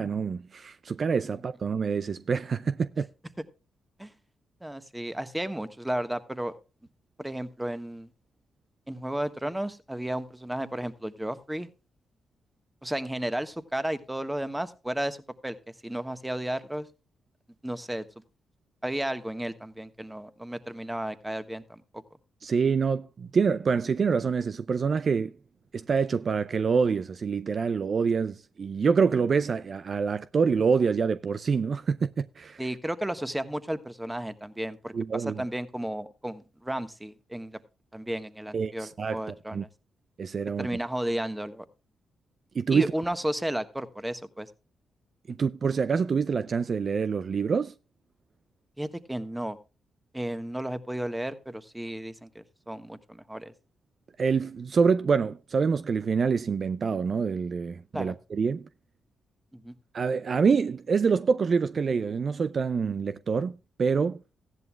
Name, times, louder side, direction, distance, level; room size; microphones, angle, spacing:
voice 1, 0.0-3.1 22.4-25.4 25.7-32.6 34.9-35.4 38.5-39.2 39.5-39.6 40.2-40.7 42.5-42.9 45.3-47.7 54.2-58.7 59.9-64.2, right 5 dB, 55° right, 0.4 m, -26 dB
voice 2, 4.6-6.5 7.2-8.1 8.9-11.7 12.8-15.2 15.4-15.6 15.8-16.9 17.6-18.0 18.8-22.0 32.6-37.6 37.9-39.7 40.6-41.6 42.7-44.5 48.8-49.6 50.1-53.5 57.9-58.1 59.5-59.7, right 1 dB, 10° right, 1.4 m, -33 dB
15.0 x 11.0 x 2.3 m
hypercardioid pair, 40°, 0 cm